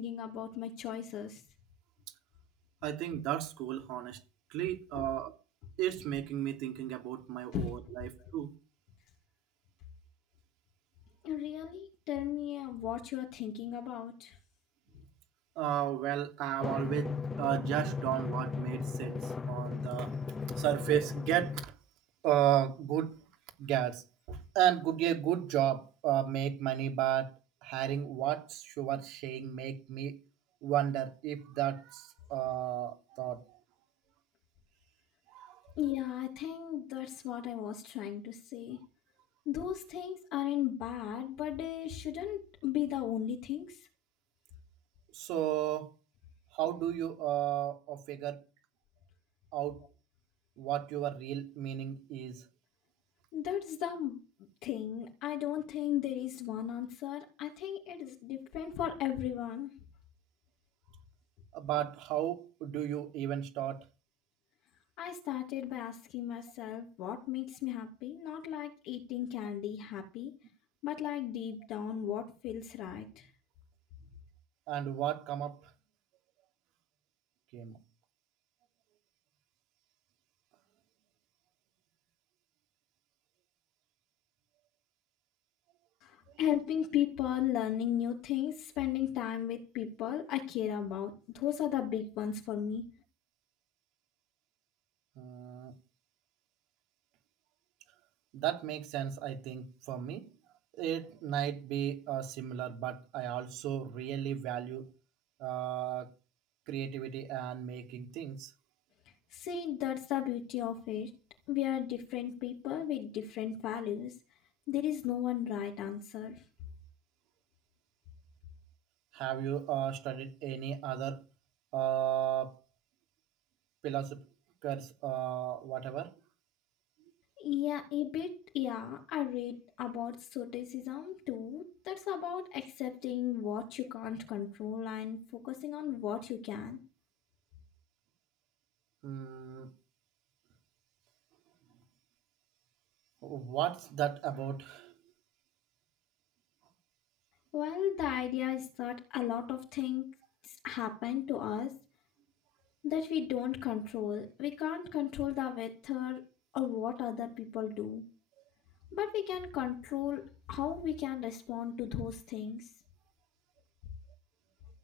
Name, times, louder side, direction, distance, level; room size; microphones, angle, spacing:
voice 1, 0.0-1.4 4.9-5.0 7.5-7.7 11.2-14.4 35.8-38.8 39.4-43.9 53.3-54.2 54.6-59.7 65.0-70.3 70.8-73.3 86.0-92.8 109.3-111.1 111.5-114.1 114.7-116.4 127.4-136.8 147.5-150.1 150.4-151.7 152.8-156.2 156.5-158.0 158.9-162.7, left 10 dB, 55° left, 3.0 m, -35 dB
voice 2, 2.8-4.2 4.5-5.4 5.8-8.5 15.5-20.2 20.6-21.7 22.2-23.2 23.6-27.3 27.6-30.2 30.6-33.4 35.3-35.6 45.1-45.9 46.5-48.4 49.5-49.8 50.6-52.4 61.5-63.8 74.7-75.7 77.5-77.7 95.2-95.7 98.3-100.3 100.8-104.9 105.4-106.1 106.7-108.5 119.1-121.2 121.7-122.5 123.8-124.2 124.6-126.1 139.0-139.7 143.2-144.9, right 11 dB, 55° right, 3.3 m, -34 dB
Drum, 16.6-21.6, left 5 dB, 15° left, 0.7 m, -36 dB
15.5 x 7.6 x 8.6 m
cardioid pair, 160°, 0 cm